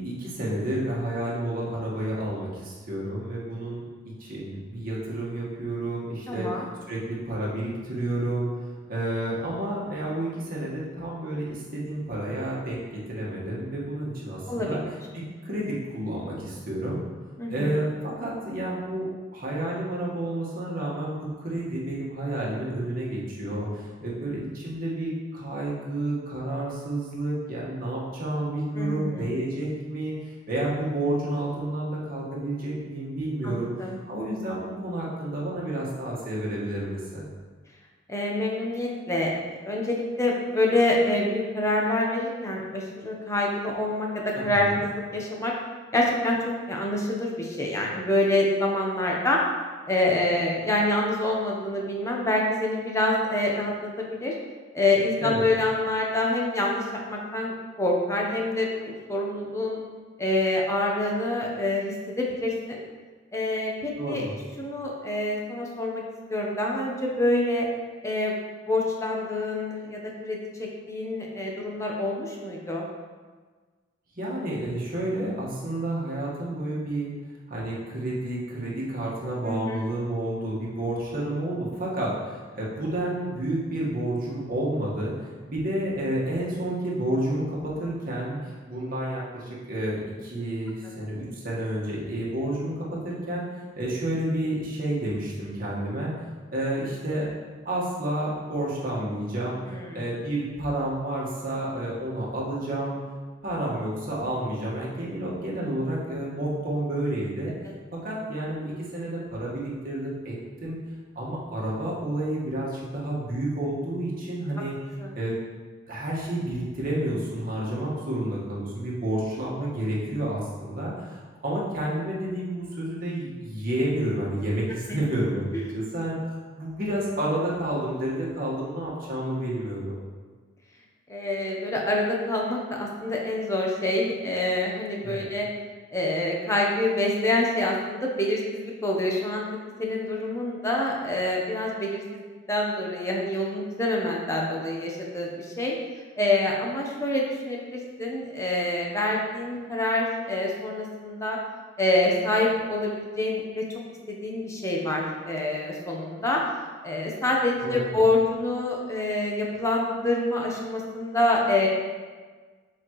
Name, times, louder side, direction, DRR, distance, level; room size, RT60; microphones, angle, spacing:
voice 1, 0.0-3.8 4.2-8.5 8.9-12.8 13.1-14.8 15.4-17.0 17.5-30.1 30.5-37.3 44.3-44.8 55.2-55.4 64.0-64.3 74.2-77.1 77.5-85.1 85.4-92.7 93.0-93.4 93.8-96.1 96.5-97.3 97.6-99.6 99.9-103.0 103.4-107.5 108.0-110.4 110.6-110.8 111.1-114.8 115.1-115.4 115.9-125.4 125.7-130.0 135.0-135.3 157.6-157.8, right 1 dB, 50° right, -6 dB, 1.6 m, -30 dB
voice 2, 6.3-6.7 14.5-14.7 17.4-17.7 28.7-29.3 33.4-34.0 38.1-44.1 44.4-45.5 45.9-46.4 46.7-49.4 49.9-54.4 54.7-59.8 60.2-62.8 63.3-64.3 64.6-66.0 66.3-67.7 68.0-68.3 68.7-72.9 79.4-79.8 99.7-100.1 115.0-115.1 124.9-125.0 125.5-125.7 131.1-135.5 135.9-139.5 139.8-142.0 142.5-145.7 146.2-151.4 151.8-153.6 154.1-156.4 156.8-161.7, left 1 dB, 15° left, -2 dB, 0.8 m, -26 dB
7.1 x 4.3 x 3.1 m, 1.4 s
head